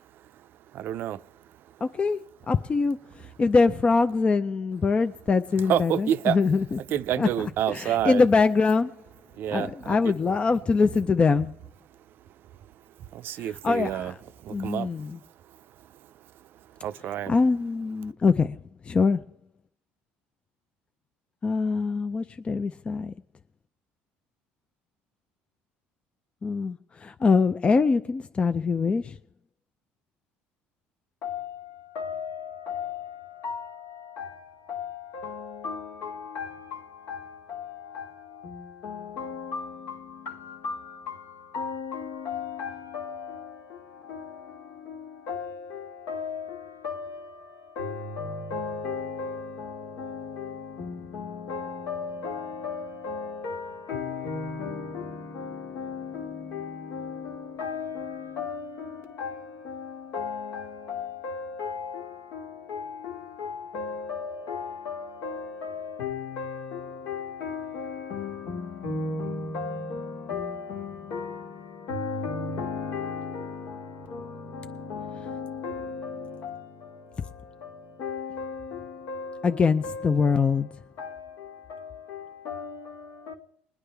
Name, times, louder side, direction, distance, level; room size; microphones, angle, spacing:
voice 1, 0.7-1.3 5.7-6.4 6.9-8.2 9.4-10.1 13.1-14.1 14.4-15.2 16.8-17.3, right 11 dB, 55° right, 0.4 m, -28 dB
voice 2, 1.8-2.2 2.5-6.8 7.2-9.0 9.5-11.5 13.4-14.2 14.5-15.2 17.3-18.6 18.8-19.2 21.4-23.1 26.4-29.2 77.2-77.3 79.4-80.7, left 4 dB, 25° left, 0.5 m, -23 dB
voice 3, 31.2-83.3, left 5 dB, 65° left, 1.8 m, -36 dB
21.0 x 9.7 x 3.4 m
supercardioid pair, 100°, 4 cm